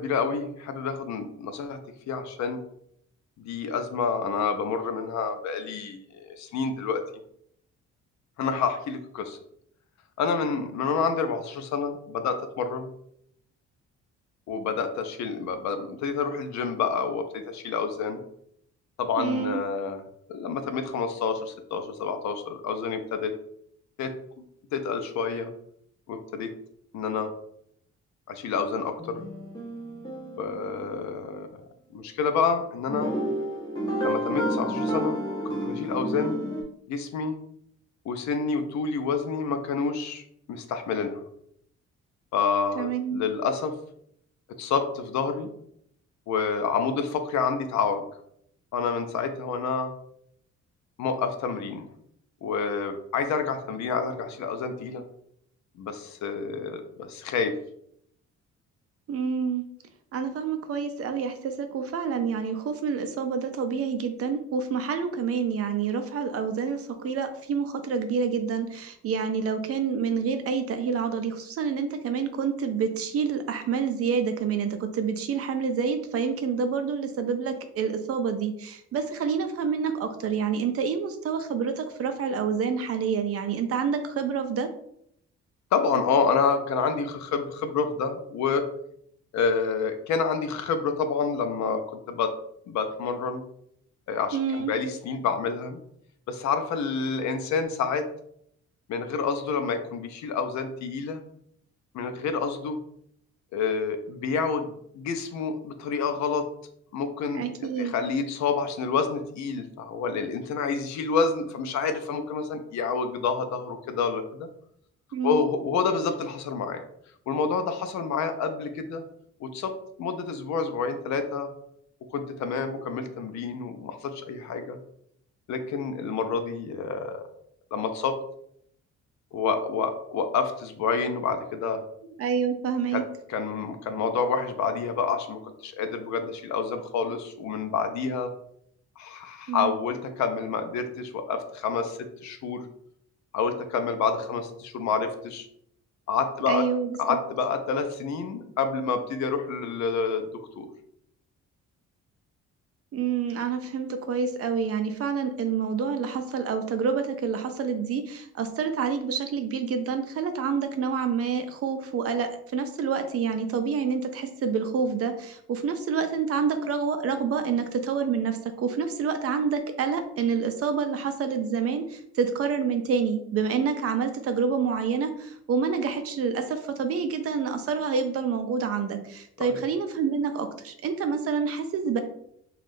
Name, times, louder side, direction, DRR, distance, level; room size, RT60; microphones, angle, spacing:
voice 1, 0.0-1.8 2.1-2.6 3.4-7.0 8.4-9.4 10.2-12.9 14.5-18.2 19.0-20.0 20.3-23.3 24.0-24.1 24.7-25.5 26.1-26.5 26.9-27.3 28.3-29.2 30.4-31.5 31.9-33.1 34.0-35.2 35.6-36.4 36.9-37.4 38.1-40.2 40.5-41.2 42.3-43.7 44.6-45.5 46.3-48.0 48.7-49.9 51.0-51.9 52.4-55.0 55.8-57.6 85.7-88.6 89.3-92.3 92.7-93.4 94.1-95.8 96.3-98.1 98.9-101.2 101.9-102.8 103.5-106.5 106.9-114.5 115.2-116.8 117.3-119.0 119.4-119.7 120.0-121.5 122.1-124.8 125.5-127.3 127.7-128.2 129.3-131.8 132.9-133.0 133.3-138.3 139.0-142.7 143.3-145.5 146.1-146.7 147.0-150.3 150.6-150.7 179.4-179.6, left 5 dB, 70° left, 7 dB, 0.5 m, -28 dB
voice 2, 19.2-19.6 42.8-43.2 59.1-59.7 60.1-84.7 94.3-94.7 107.3-107.9 115.1-115.5 132.2-133.0 139.5-139.7 146.5-147.2 152.9-182.0, right 6 dB, 50° right, 8 dB, 0.5 m, -28 dB
sound 1, 29.0-31.4 32.9-36.6, right 1 dB, 15° left, 1.2 m, -30 dB
3.3 x 2.3 x 2.5 m, 0.71 s
cardioid pair, 90°, 30 cm